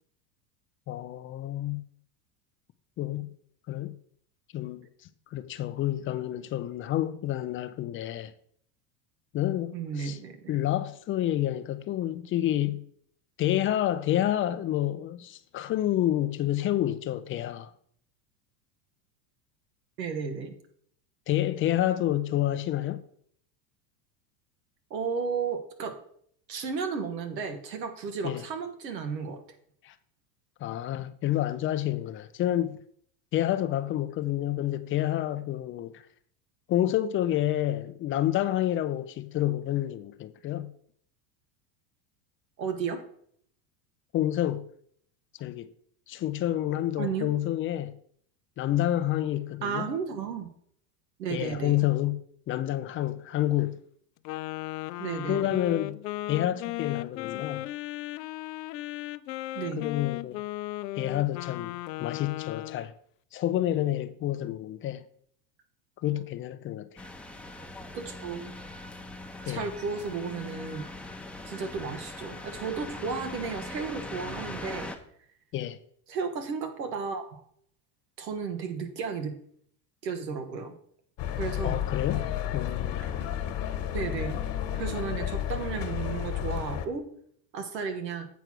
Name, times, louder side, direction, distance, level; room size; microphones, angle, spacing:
voice 1, 0.9-1.8 3.0-3.3 3.7-4.0 4.5-4.9 5.3-8.3 9.3-10.2 10.5-12.9 13.4-17.7 21.3-23.0 28.2-28.4 29.8-29.9 30.6-32.8 33.3-36.0 36.7-40.7 44.1-44.7 45.4-45.7 46.1-48.0 48.6-49.9 51.3-53.8 55.3-56.0 56.3-57.7 59.8-60.4 60.9-62.9 63.3-65.0 66.0-67.1 69.5-69.7 75.5-75.8 81.6-83.1, left 13 dB, 30° left, 0.4 m, -29 dB
voice 2, 9.7-10.4 20.0-20.5 24.9-26.0 26.5-29.4 42.6-43.0 47.0-47.3 49.6-50.5 51.2-51.8 55.0-55.6 59.5-59.9 67.9-68.4 69.4-70.9 71.5-74.9 76.1-77.4 78.2-79.4 80.0-80.7 81.3-81.8 83.0-83.3 83.9-84.4 84.7-87.1 87.5-88.3, right 5 dB, 90° right, 1.5 m, -33 dB
Wind instrument woodwind instrument, 54.2-62.9, left 18 dB, 80° left, 0.5 m, -36 dB
sound 1, 67.0-75.0, left 2 dB, ahead, 0.7 m, -41 dB
sound 2, 81.2-86.9, left 10 dB, 45° left, 1.4 m, -32 dB
8.1 x 4.6 x 6.0 m
hypercardioid pair, 100°, 49 cm